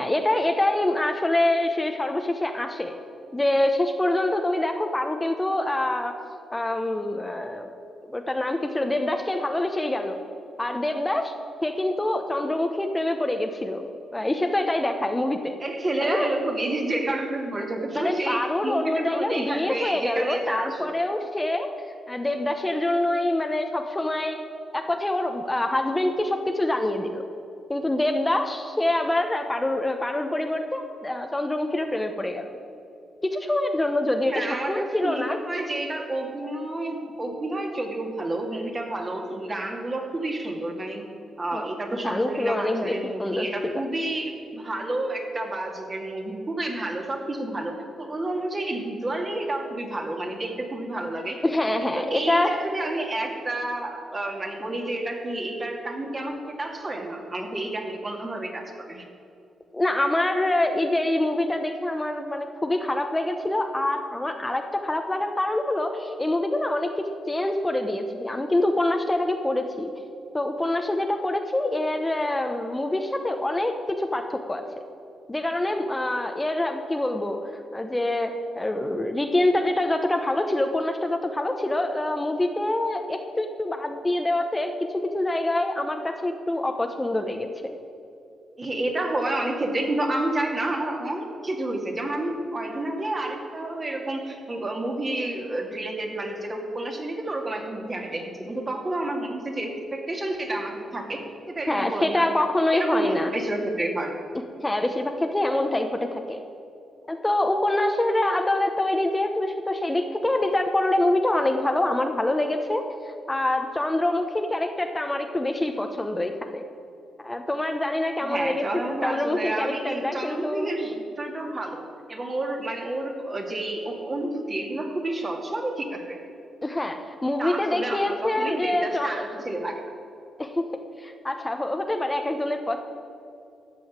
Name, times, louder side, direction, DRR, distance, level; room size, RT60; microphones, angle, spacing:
voice 1, 0.0-3.0 3.3-6.1 6.5-7.7 8.1-10.2 10.6-11.3 11.6-13.8 14.1-15.6 16.0-16.3 17.9-21.7 22.1-24.4 24.7-27.2 27.7-32.5 33.2-35.4 41.5-41.6 42.0-42.9 43.2-43.7 51.4-52.5 59.7-69.9 70.3-74.6 75.3-87.8 101.7-103.3 104.6-106.4 107.1-112.8 113.3-116.6 117.2-120.7 126.6-129.2 130.4-130.7 131.0-132.8, left 1 dB, 15° left, 5 dB, 1.0 m, -25 dB
voice 2, 15.6-20.9 34.3-41.1 41.4-51.4 51.8-59.0 88.6-102.4 102.7-104.1 118.2-126.2 127.3-129.9, right 1 dB, 35° right, 1 dB, 2.4 m, -30 dB
14.5 x 5.6 x 9.6 m, 2.6 s
cardioid pair, 65°, 0 cm